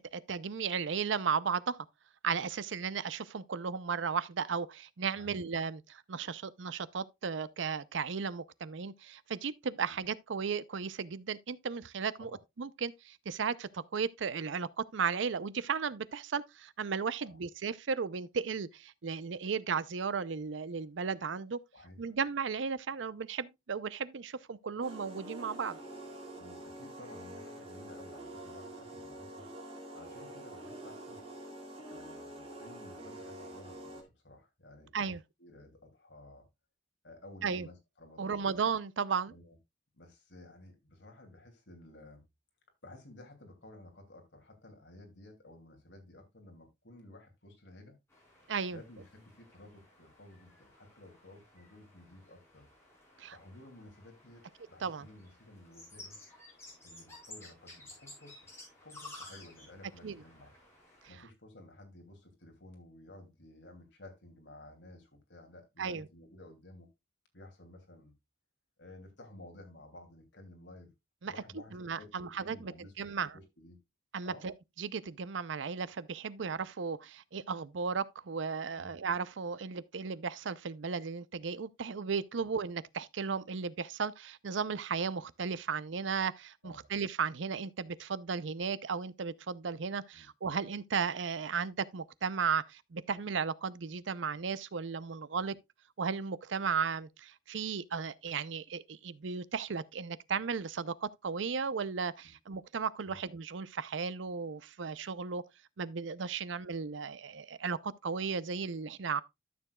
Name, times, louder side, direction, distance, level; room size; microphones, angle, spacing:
voice 1, 0.0-1.8 2.2-12.3 12.6-21.6 22.0-25.8 34.9-35.2 37.4-37.7 38.2-39.3 48.5-48.8 53.2-53.3 54.8-55.1 60.0-60.2 65.8-66.1 71.2-71.3 71.7-73.4 74.1-95.6 96.0-105.4 105.8-109.2, right 5 dB, 90° right, 0.6 m, -35 dB
sound 1, 24.8-34.0, right 1 dB, 30° right, 2.6 m, -46 dB
voice 2, 26.4-31.3 31.9-36.5 37.0-38.5 39.3-39.6 39.9-42.2 42.8-47.9 48.6-52.7 53.3-56.2 56.8-58.5 58.8-60.5 61.1-66.9 67.3-68.1 68.8-70.9 71.2-73.8 74.2-74.5 78.7-79.0 82.4-82.5 86.6-86.9 90.1-90.3 102.2-102.3 103.0-103.2 106.3-106.4, left 1 dB, 75° left, 2.7 m, -54 dB
sound 2, 48.1-61.1, left 2 dB, 15° left, 4.2 m, -54 dB
13.0 x 6.9 x 2.3 m
head